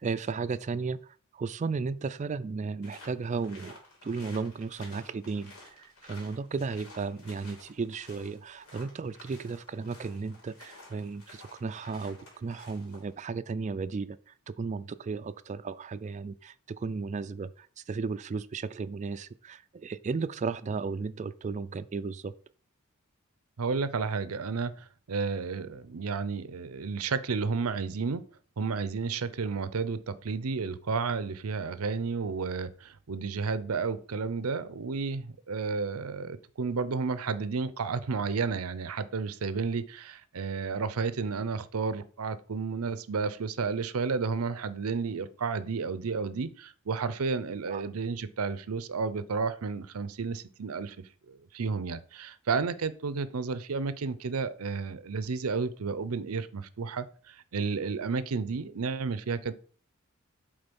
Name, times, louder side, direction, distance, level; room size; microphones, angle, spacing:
voice 1, 0.0-22.3 47.7-47.8, right 4 dB, 35° right, 0.3 m, -35 dB
sound 1, 2.8-13.1, left 2 dB, 90° left, 3.1 m, -52 dB
voice 2, 23.6-28.2 28.6-51.0 51.3-59.5, right 4 dB, 90° right, 0.6 m, -32 dB
8.0 x 3.8 x 5.3 m
head